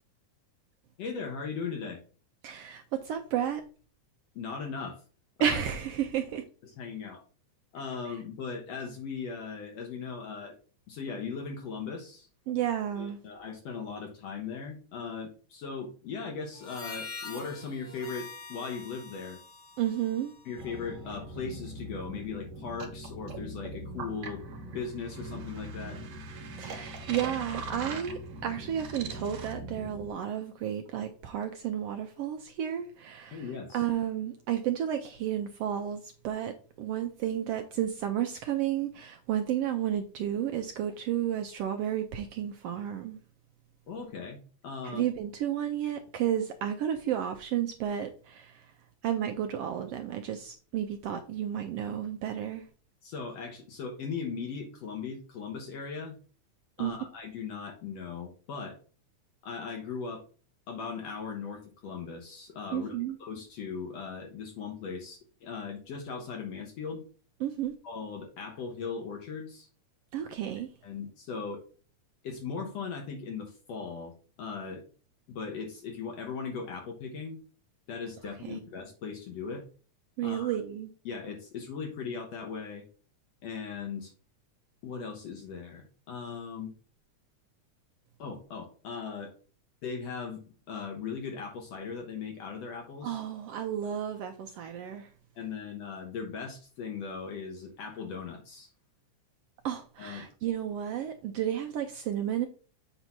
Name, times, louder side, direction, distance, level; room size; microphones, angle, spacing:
voice 1, 1.0-2.0 4.4-5.0 5.4-5.6 6.6-7.2 7.7-10.6 10.9-12.3 13.0-19.4 20.5-24.4 24.7-26.0 33.3-33.8 43.9-45.1 53.0-56.2 56.8-58.8 59.4-60.3 60.7-67.0 67.8-69.7 70.8-71.6 72.2-74.9 75.3-77.4 77.9-79.6 80.2-80.6 81.1-82.9 83.4-84.1 84.8-86.7 88.2-89.3 89.8-93.2 95.4-98.7 100.0-100.3, left 5 dB, 65° left, 2.1 m, -38 dB
voice 2, 2.4-3.6 5.4-6.4 12.5-13.2 19.8-20.3 26.6-33.4 33.7-43.2 44.8-48.7 49.0-52.6 56.8-56.9 62.7-63.2 67.4-67.7 70.1-70.7 78.4-78.7 80.2-80.9 93.0-95.1 99.6-102.5, right 10 dB, 80° right, 1.4 m, -32 dB
Harmonica, 16.5-21.2, left 4 dB, 20° left, 1.4 m, -45 dB
sound 1, 20.6-30.1, right 2 dB, 60° right, 2.0 m, -41 dB
7.8 x 2.8 x 5.9 m
omnidirectional pair, 3.4 m